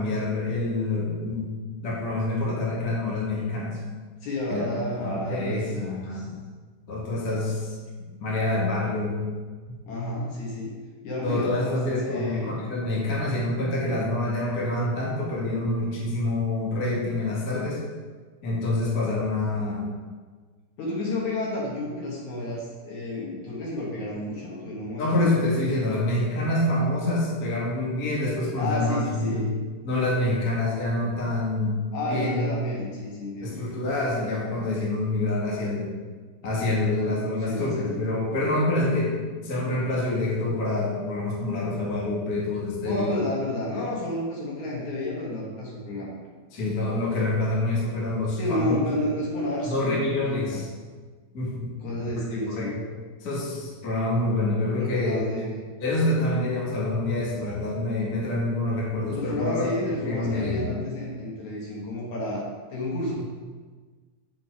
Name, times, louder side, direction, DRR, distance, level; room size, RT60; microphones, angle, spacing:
voice 1, 0.0-1.5 1.8-3.8 4.5-6.4 6.9-7.8 8.2-9.3 9.7-9.8 11.2-17.8 18.4-19.9 25.0-29.5 29.8-32.5 33.4-35.9 36.4-39.1 39.4-43.2 46.5-48.8 49.6-50.6 51.3-51.7 52.0-52.3 52.5-52.7 53.2-55.2 55.8-59.7 60.0-60.7, left 2 dB, 35° left, -5 dB, 1.7 m, -26 dB
voice 2, 4.2-6.3 9.9-12.6 19.1-19.4 20.8-25.7 28.6-29.5 31.9-33.9 36.9-37.1 37.4-38.0 42.8-46.1 48.4-50.6 51.8-52.7 54.8-55.6 59.1-63.2, left 1 dB, 60° left, -4 dB, 2.7 m, -31 dB
7.8 x 6.3 x 4.8 m, 1.4 s
omnidirectional pair, 4.0 m